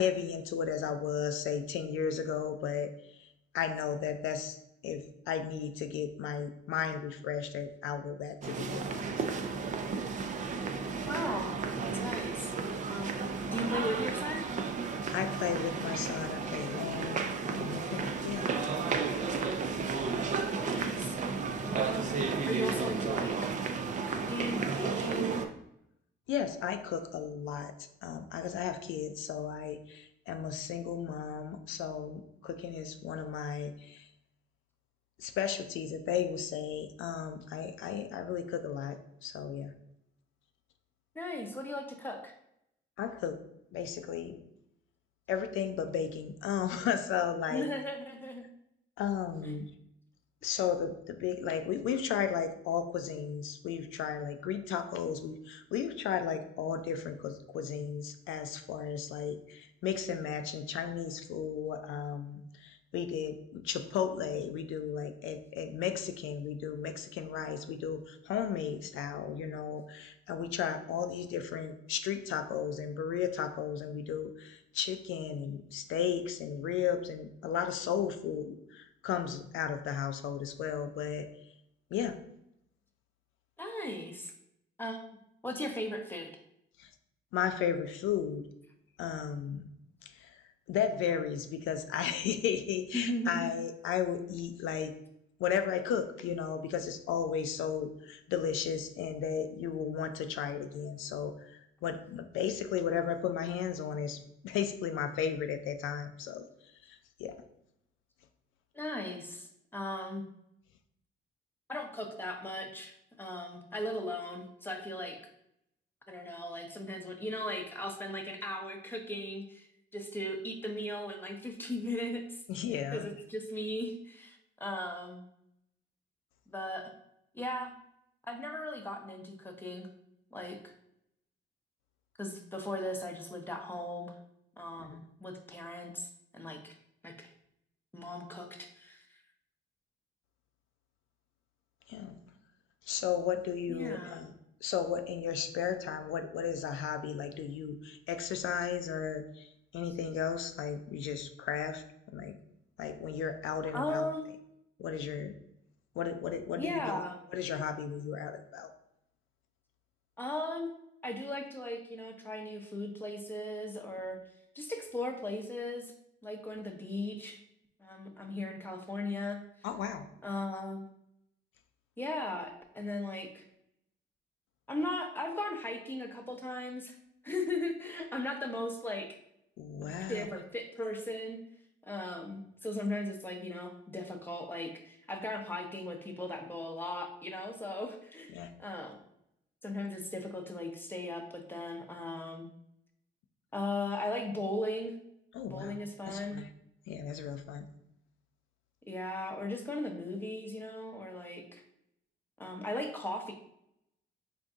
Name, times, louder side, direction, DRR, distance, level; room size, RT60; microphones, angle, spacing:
voice 1, 0.0-3.3 3.5-4.6 4.8-9.3 14.9-18.5 26.3-27.7 28.0-34.1 35.2-39.7 43.0-43.4 43.7-44.4 45.3-47.7 49.0-49.7 50.4-81.3 81.9-82.2 86.8-86.9 87.3-88.4 89.0-89.7 90.0-90.4 90.7-94.9 95.4-106.5 106.8-107.4 122.5-123.1 134.8-135.0 141.9-142.2 142.9-144.3 144.6-152.4 152.8-154.1 154.8-155.3 156.0-157.0 157.3-158.7 169.6-170.0 179.6-180.3 188.3-188.5 195.3-195.8 196.1-196.5 196.9-197.7, left 8 dB, 85° left, 9 dB, 0.4 m, -35 dB
sound 1, 8.4-25.5, right 5 dB, 40° right, 0.4 m, -33 dB
voice 2, 11.1-12.5 12.9-14.5 20.6-21.2 21.6-22.1 22.5-23.5 24.1-25.4 41.1-42.4 47.5-48.5 49.4-49.5 83.6-84.3 84.8-85.0 85.4-86.3 92.9-93.5 108.7-110.2 111.7-115.2 116.1-119.7 119.9-122.4 122.9-125.2 126.5-126.9 127.3-127.7 128.3-129.9 130.3-130.7 132.2-134.2 134.6-136.1 136.3-136.7 137.0-137.3 137.9-139.0 143.7-144.2 153.7-154.2 156.6-157.2 160.2-160.7 161.0-164.2 164.5-165.9 166.2-167.4 167.8-169.4 170.2-170.8 172.0-173.4 174.7-177.0 177.2-179.1 179.8-181.4 181.9-188.3 188.6-189.0 189.6-192.5 193.5-195.0 195.4-196.4 198.9-201.6 202.4-203.3, left 1 dB, 10° left, 3 dB, 0.6 m, -38 dB
3.8 x 2.6 x 3.5 m, 0.76 s
cardioid pair, 90°, 20 cm